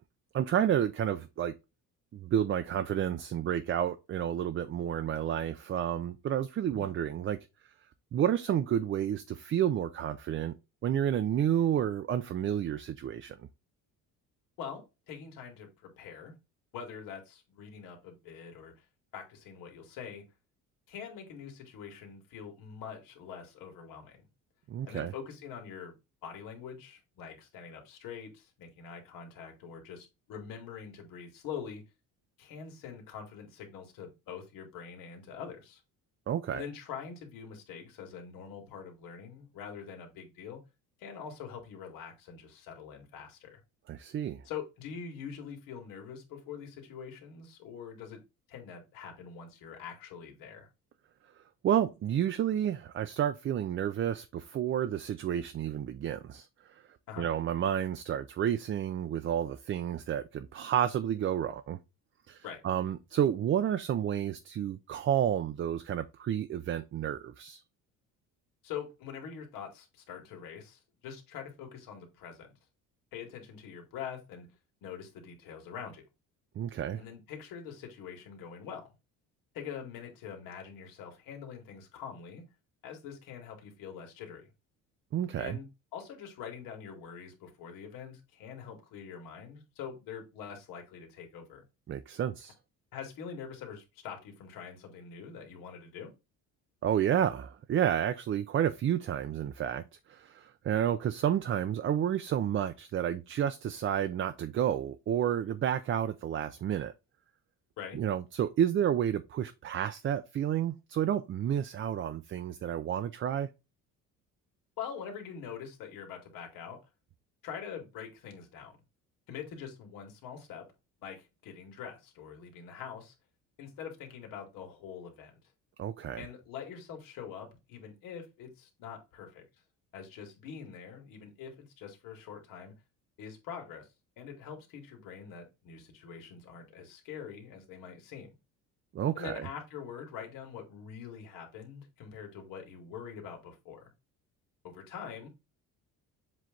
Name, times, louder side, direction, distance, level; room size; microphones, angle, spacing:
voice 1, 0.3-1.5 2.1-7.4 8.1-10.5 10.8-13.4 24.7-25.1 36.3-36.7 43.9-44.4 51.6-56.5 57.2-61.8 62.3-67.6 76.6-77.0 85.1-85.6 91.9-92.5 96.8-99.8 100.1-106.9 107.9-113.5 125.8-126.2 138.9-139.5, right 10 dB, 35° right, 0.6 m, -30 dB
voice 2, 14.6-16.4 16.7-18.8 19.1-20.3 20.9-24.2 24.9-25.9 26.2-31.8 32.4-35.8 36.5-40.6 41.0-43.6 44.4-48.2 48.5-50.7 57.1-57.3 62.4-62.6 68.6-72.5 73.1-74.5 74.8-76.0 77.0-78.9 79.5-82.4 82.8-84.5 85.4-91.6 92.9-96.1 107.8-108.0 114.8-116.8 117.4-118.8 119.3-120.7 121.0-123.1 123.6-125.4 126.2-129.4 129.9-132.7 133.2-133.9 134.2-138.3 139.1-143.9 144.6-145.3, left 7 dB, 80° left, 2.6 m, -44 dB
7.6 x 3.3 x 3.9 m
cardioid pair, 140°, 33 cm